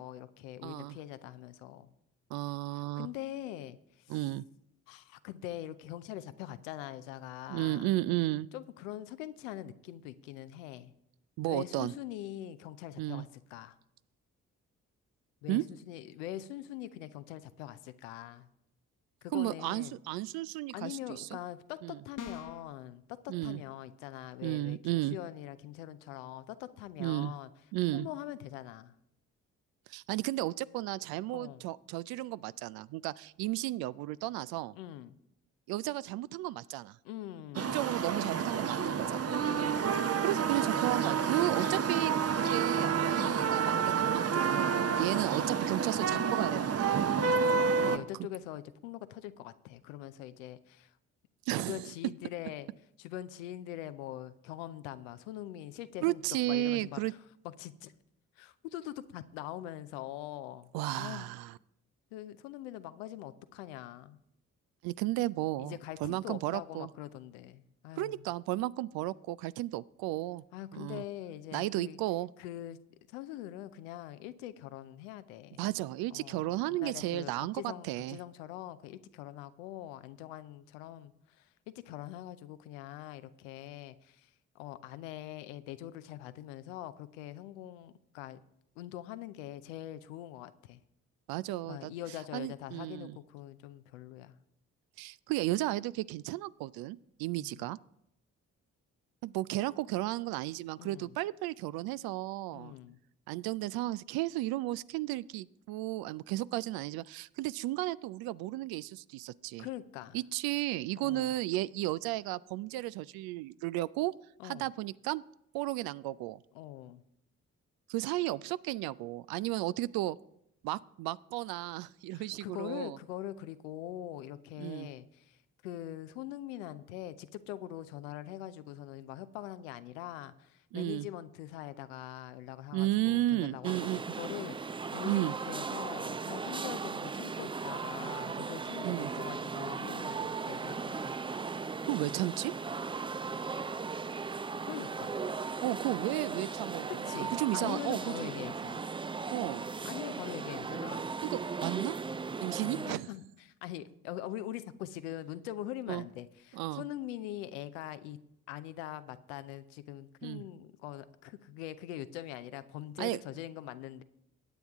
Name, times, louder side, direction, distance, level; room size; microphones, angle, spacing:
voice 1, 0.0-1.9 2.7-4.2 4.9-7.9 8.5-10.9 11.5-13.8 15.4-18.5 19.2-20.0 20.7-27.5 27.9-28.9 31.3-31.6 34.7-35.1 37.0-37.8 39.5-39.7 43.2-43.5 44.8-45.5 46.9-50.9 51.5-52.7 53.0-56.2 56.5-57.2 57.4-57.9 58.4-60.7 60.9-61.3 62.1-64.2 65.6-68.2 70.5-72.0 72.4-72.8 73.1-75.7 76.1-81.5 81.8-84.3 84.5-88.4 88.8-90.8 91.6-94.4 97.3-97.6 100.8-101.2 102.5-103.0 109.6-110.2 111.0-111.3 114.4-114.7 116.5-117.0 122.1-125.4 125.6-140.2 140.5-141.1 144.6-145.2 146.9-148.8 149.8-151.1 152.6-158.2 158.5-164.0, left 13 dB, 85° left, 0.6 m, -43 dB
voice 2, 0.6-1.0 2.3-3.1 4.1-4.5 7.5-8.5 11.4-11.9 13.0-13.3 15.5-15.6 19.3-21.3 21.8-22.0 23.3-23.6 24.4-25.2 27.0-27.3 27.7-28.1 29.9-34.7 35.7-37.0 37.7-39.4 40.2-47.2 47.8-48.0 51.5-51.8 56.0-57.1 60.7-61.6 64.8-65.7 66.0-66.9 68.0-70.4 70.7-71.0 71.5-72.3 75.6-78.2 91.3-91.9 92.3-93.2 95.0-97.8 99.2-102.7 103.3-109.7 110.1-114.1 114.4-115.2 115.5-116.4 117.9-120.2 120.6-123.0 124.6-124.9 130.7-131.1 132.7-134.0 135.0-135.3 138.8-139.1 141.9-142.5 145.6-146.9 147.2-148.3 149.3-149.6 151.3-152.0 152.4-153.1 155.9-156.0 156.5-156.8 160.2-160.4 163.0-163.2, right 17 dB, 75° right, 0.5 m, -34 dB
sound 1, 22.2-22.7, left 7 dB, 55° left, 0.9 m, -42 dB
sound 2, 37.5-48.0, right 6 dB, 40° right, 0.8 m, -29 dB
sound 3, 133.6-152.9, right 5 dB, 15° right, 0.3 m, -37 dB
16.0 x 9.3 x 3.6 m
hypercardioid pair, 40°, 37 cm